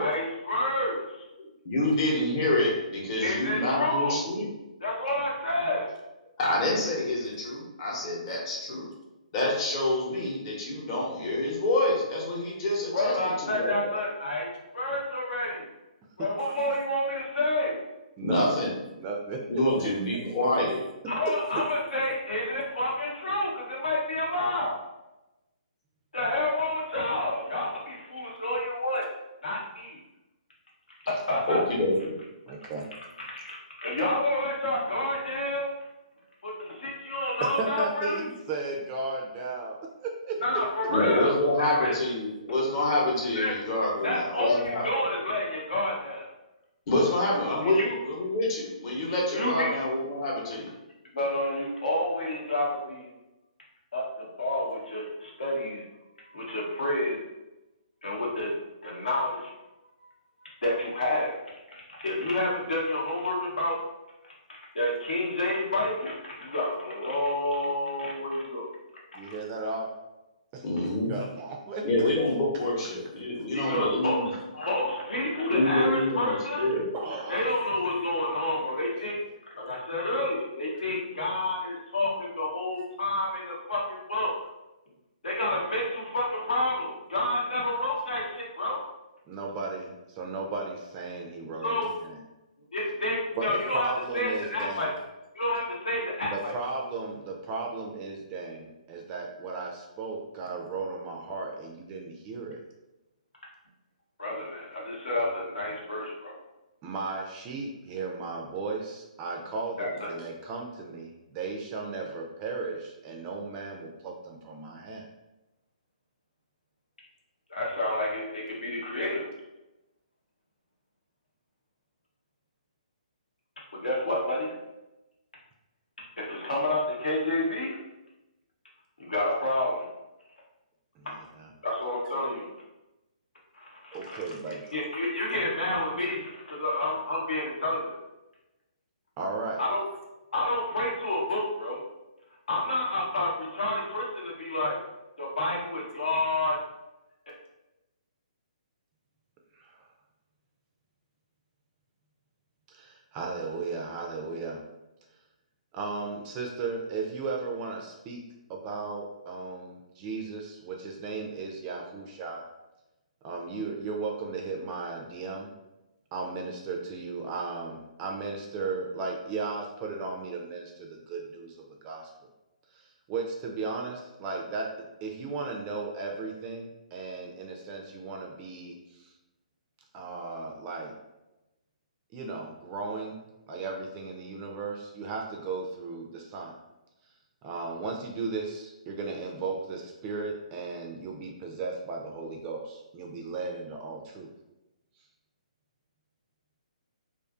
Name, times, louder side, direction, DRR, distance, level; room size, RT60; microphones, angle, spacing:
voice 1, 0.0-1.2 3.2-4.2 4.8-5.9 12.9-15.6 16.2-17.8 21.1-24.8 26.1-29.0 29.4-30.0 31.0-31.6 33.3-33.4 33.8-35.7 36.4-38.3 40.4-41.9 43.3-43.5 44.0-46.3 47.6-47.9 49.3-49.7 51.1-53.1 53.9-55.9 56.3-57.2 58.0-58.5 58.8-59.5 60.0-60.1 60.6-61.4 61.7-63.8 64.5-68.7 73.5-74.2 74.5-76.7 77.3-79.2 79.5-84.3 85.2-88.8 91.6-91.9 92.7-94.9 95.3-96.5 104.2-106.4 109.8-110.1 117.5-119.3 123.7-124.5 126.2-127.7 129.0-129.9 131.6-132.5 133.6-134.2 134.7-138.0 139.6-139.8 140.3-141.8 142.5-144.8 145.2-146.6, left 1 dB, 85° left, -3 dB, 0.9 m, -29 dB
voice 2, 1.4-4.5 6.4-8.9 9.3-13.2 13.4-13.9 18.2-18.7 19.5-20.8 31.5-32.1 40.9-44.8 46.9-50.7 70.6-71.2 71.8-74.3 75.5-76.9, left 1 dB, 35° left, -3 dB, 0.8 m, -27 dB
voice 3, 16.2-16.7 18.2-20.2 32.5-32.9 37.5-40.4 69.1-69.9 70.5-71.9 76.9-77.6 89.3-92.2 93.4-94.9 96.3-102.6 106.8-115.1 131.0-131.5 133.9-134.6 139.2-139.6 149.5-149.8 152.7-154.6 155.7-158.2 158.5-162.5 163.2-165.5 166.1-172.1 172.7-179.1 179.9-180.9 182.1-183.2 183.5-186.5 187.4-194.3, right 3 dB, 25° right, 1 dB, 0.3 m, -35 dB
2.5 x 2.4 x 2.4 m, 0.98 s
hypercardioid pair, 145°, 4 cm